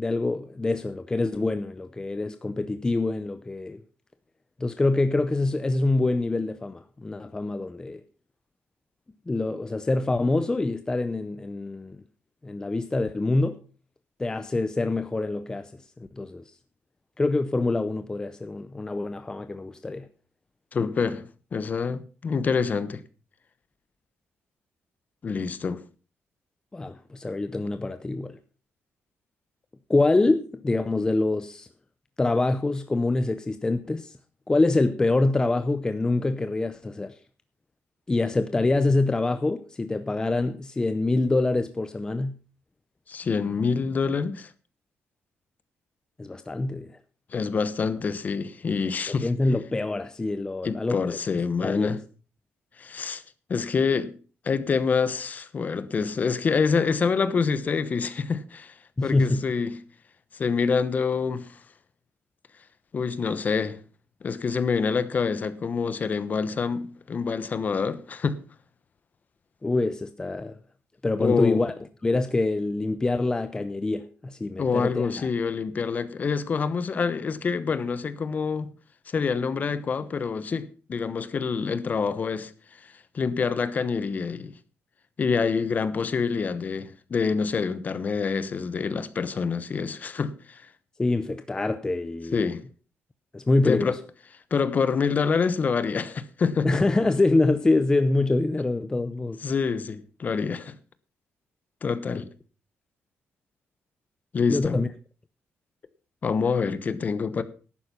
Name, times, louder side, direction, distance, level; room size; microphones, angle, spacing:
voice 1, 0.0-3.8 4.6-8.0 9.3-12.0 12.4-13.6 14.2-16.5 17.2-20.1 26.7-28.4 29.9-31.7 32.2-34.2 34.5-37.2 38.1-42.4 46.2-47.0 49.1-51.0 51.6-52.0 59.0-59.5 69.6-70.6 71.0-71.7 72.0-75.3 91.0-92.5 93.3-94.0 96.6-99.4 104.5-104.9, left 2 dB, 15° left, 0.6 m, -25 dB
voice 2, 20.7-21.2 21.5-23.0 25.2-25.8 43.1-44.5 47.3-49.3 50.6-52.0 52.8-53.2 53.5-54.1 54.4-58.7 59.0-59.8 60.4-61.5 62.9-63.8 64.2-68.4 71.2-71.6 74.6-78.7 79.1-82.5 83.1-84.5 85.2-90.6 92.3-92.6 93.6-94.0 94.5-96.8 99.4-100.7 101.8-102.3 104.3-104.8 106.2-107.4, left 5 dB, 35° left, 1.0 m, -26 dB
11.5 x 9.2 x 5.5 m
cardioid pair, 135°, 5 cm